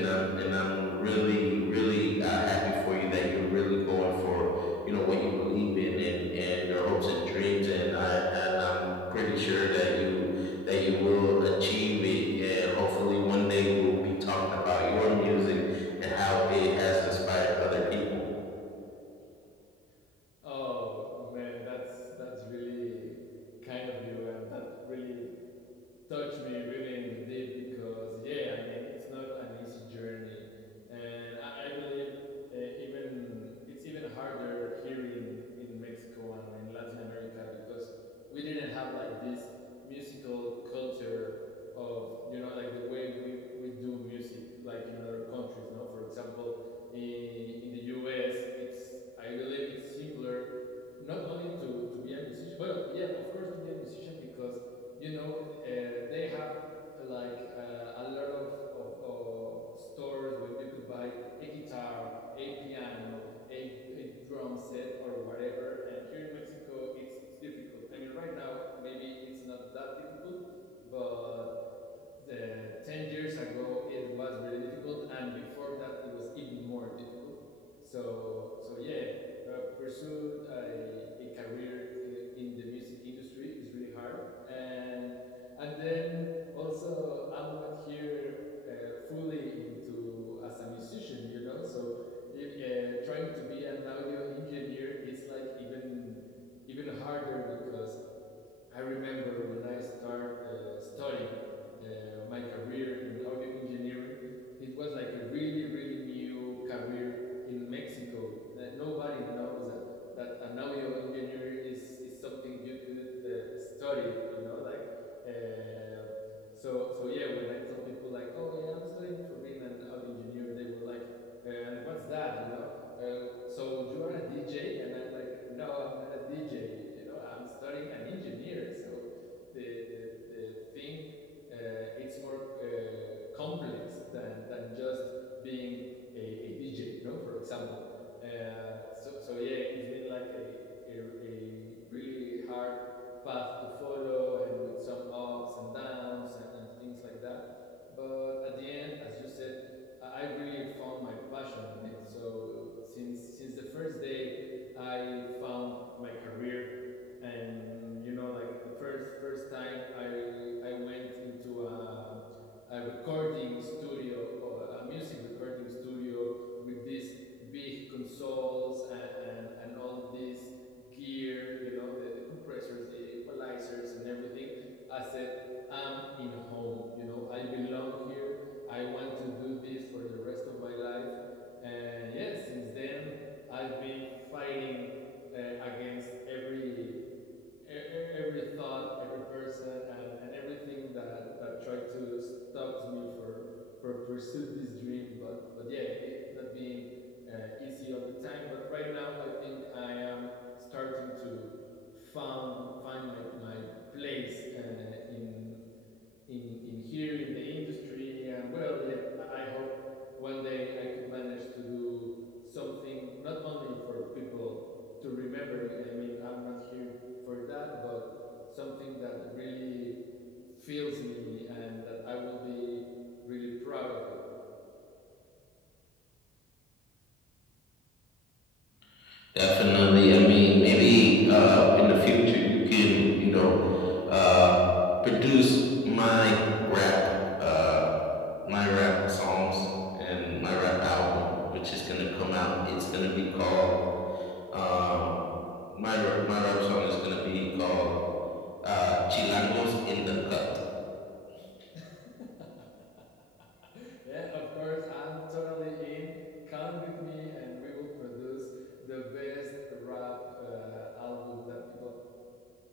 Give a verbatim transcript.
Uh, and I'm really, really uh, happy for you that you're really going for, you know, what you believe in and, and your hopes and dreams. And I and I'm pretty sure that you that you will achieve it. And hopefully one day we'll be talking about your music and how it has inspired other people. Oh man, that's that's really kind of you, and that really touched me really deep because yeah, I mean it's not an easy journey, and I, I believe uh, even it's even harder here in in Mexico and in Latin America because we didn't have like this musical culture of you know like the way we, we do music like in other countries. No, for example, in, in the U S, it's I believe it's simpler not only to, to be a musician, well, yeah, of course, to be a musician because you know uh, they have like uh, a lot of, of, of stores where you could buy a guitar, a piano, a, a drum set, or whatever. And here in Mexico, it's it's difficult. I mean, right now maybe it's not that difficult, but the ten years ago it was really difficult, and before that it was even more difficult. So so yeah, uh, pursue a, a career in the music industry is really hard, and and then also I'm not here uh, fully into as a musician, you know. So if, uh, trying to be an audio engineer is like even even harder because I remember when I started uh, studying uh, my career in audio engineering, it was like a really, really new career in Mexico. That nobody knows that, that an audio engineer is, is something you could uh, study, you know, like. Uh, so, so yeah, when I told people like, oh yeah, I'm studying for being an audio engineer, they were like, uh, and what's that, you know? Uh, so you are a D J, and I'm like, no, I'm not a D J. You know, I'm studying an engineer. So the the, the thing uh, it's more uh, complex than, than just being a, a D J. You know, for example. Uh, so so yeah, it's been like a, a, a really hard path to follow, and with some ups and downs and, and things like that. But at the end, as you said, I really found my passion in it. So since since the first day I found my career, and you know, like the first first time I I went into a, a recording studio, or a music recording studio with these big consoles and, and, and all this gear, you know, the, the compressors, the equalizers, and everything. I said, I'm in home, you know, I belong here. I want to do this for the rest of my life. And yes, since then, I've been fighting uh, against every e- e- every thought, every person, and, and everything that, that tried to stop me for for pursue this dream. But but yeah, it's not being uh, easy all the time. But right now, I think I am starting to found find my, my place uh, in in in here in the industry. And well, yeah, I hope one day I could manage to do something not only for people to remember me. I mean, I'm not here for that, but something that really fills me and that I will be really proud of it. Definitely. I mean, maybe uh, in the future you can, you know, uh, produce my rap, uh, my rap songs and my rap album, which is gonna come out. It's gonna be called um, my rap- my rap song is gonna be called uh, "Chilangos in the Cut." Yeah, of course, I'm totally in. Come with me, and we will produce the best rap uh, album that people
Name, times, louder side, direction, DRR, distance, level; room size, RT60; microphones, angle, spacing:
voice 1, 0.0-18.2 229.0-234.6 235.0-237.1 237.4-238.0 238.5-239.7 239.9-243.8 244.1-245.1 245.8-248.0 248.6-250.4, left 2 dB, 60° left, -3 dB, 2.1 m, -26 dB
voice 2, 20.4-23.2 23.6-25.3 26.1-30.5 30.9-32.1 32.5-37.9 38.3-39.5 39.8-41.3 41.7-46.5 46.9-50.5 51.0-54.6 55.0-56.6 56.9-67.2 67.4-69.9 70.2-70.4 70.9-71.5 72.2-77.3 77.8-79.2 79.4-84.2 84.4-88.3 88.6-92.0 92.3-96.2 96.7-97.9 98.7-101.4 101.7-104.2 104.6-107.2 107.4-109.8 110.1-114.8 115.2-116.1 116.5-121.0 121.4-129.0 129.5-131.0 131.5-135.0 135.4-135.8 136.1-137.8 138.2-142.8 143.2-147.4 147.9-149.5 150.0-154.5 154.7-156.7 157.2-162.2 162.7-166.3 166.6-167.1 167.4-170.5 170.9-175.3 175.7-181.1 181.6-183.1 183.5-184.9 185.3-187.0 187.6-193.4 193.8-196.9 197.2-200.3 200.6-201.5 201.9-205.6 206.3-209.7 210.2-212.1 212.4-214.6 215.0-216.9 217.2-218.0 218.5-219.9 220.6-222.8 223.2-224.1 251.4-252.7 253.0-253.1 253.4-253.5 253.7-261.9, left 2 dB, 80° left, -3 dB, 1.0 m, -40 dB
11.5 x 4.6 x 4.8 m, 2.9 s
cardioid pair, 90°, 20 cm